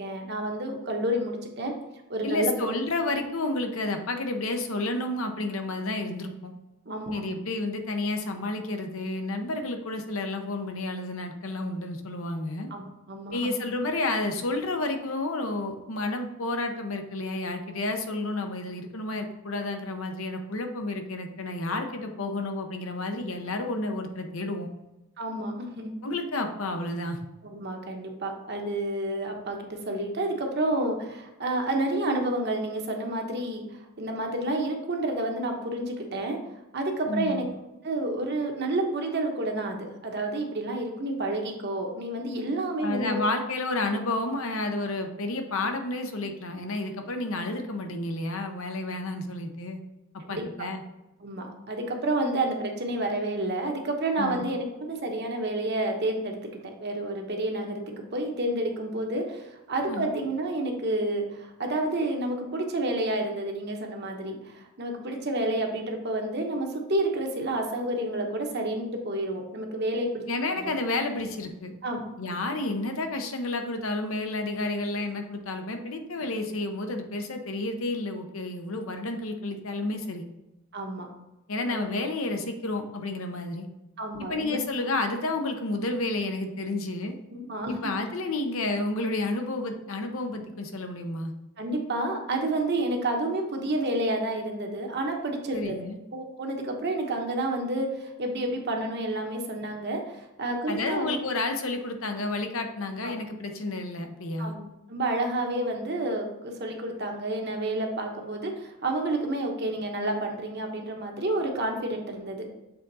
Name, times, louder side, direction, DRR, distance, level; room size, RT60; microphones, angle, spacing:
voice 1, 0.0-1.7 2.1-2.5 6.9-7.2 12.7-13.5 25.2-25.9 27.5-29.6 29.8-36.4 36.7-37.5 37.8-43.2 50.3-50.7 51.2-57.8 58.1-70.2 70.6-70.7 71.8-72.0 80.7-81.1 81.7-81.8 84.0-84.6 87.3-87.9 91.6-95.7 96.1-101.2 103.0-103.1 104.4-112.5, right 1 dB, 50° right, 2 dB, 1.0 m, -30 dB
voice 2, 2.2-6.5 7.1-12.7 13.3-24.7 26.0-27.2 37.1-37.4 42.8-49.8 50.3-50.8 54.2-54.4 59.9-60.1 70.3-71.7 72.2-80.3 81.5-83.7 84.3-87.2 87.7-91.3 95.5-96.0 100.7-104.6, left 2 dB, 70° left, 5 dB, 0.8 m, -31 dB
7.1 x 3.7 x 4.0 m, 0.98 s
head